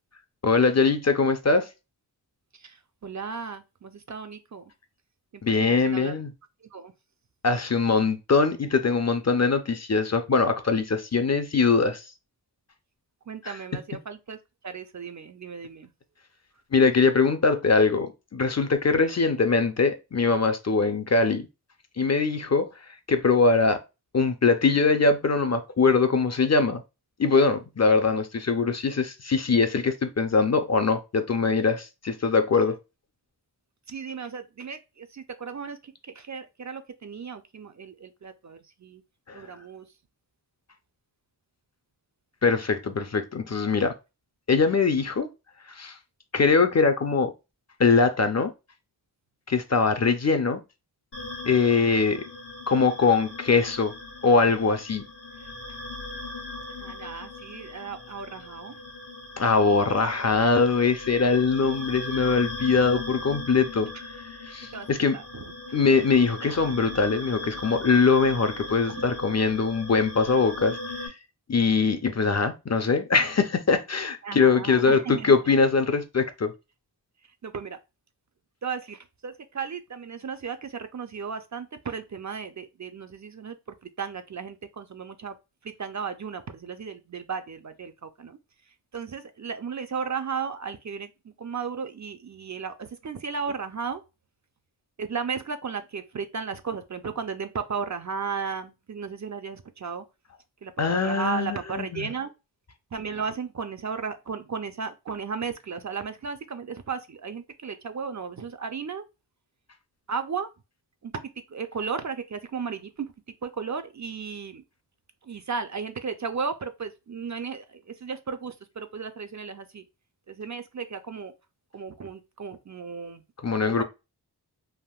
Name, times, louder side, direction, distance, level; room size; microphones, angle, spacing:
voice 1, 0.4-1.7 5.4-6.3 7.4-12.0 13.4-13.5 16.7-21.5 22.0-22.7 23.1-23.8 24.1-26.8 27.2-32.8 39.3-39.5 42.4-43.9 44.5-45.3 45.7-46.0 46.3-47.3 47.8-48.5 49.5-50.6 51.5-52.2 52.7-53.9 54.2-55.0 59.4-63.9 64.4-65.2 65.7-70.8 71.5-76.5 100.8-102.1 123.4-123.8, left 4 dB, 40° left, 0.5 m, -22 dB
voice 2, 2.5-4.6 5.3-6.1 6.6-6.9 13.3-14.4 14.6-15.9 33.9-39.0 39.3-39.9 56.8-58.8 64.7-64.9 65.1-65.5 66.4-66.6 74.2-75.4 77.4-77.8 78.6-85.4 85.6-88.4 88.7-94.0 95.0-100.0 100.6-102.3 102.9-109.0 110.1-110.5 111.0-113.1 113.4-114.6 115.2-119.9 120.3-121.3 121.7-123.2 123.6-123.8, right 6 dB, 45° right, 0.5 m, -35 dB
sound 1, 51.1-71.1, left 2 dB, 75° left, 1.2 m, -39 dB
3.5 x 2.5 x 2.3 m
wide cardioid pair, 45°, 42 cm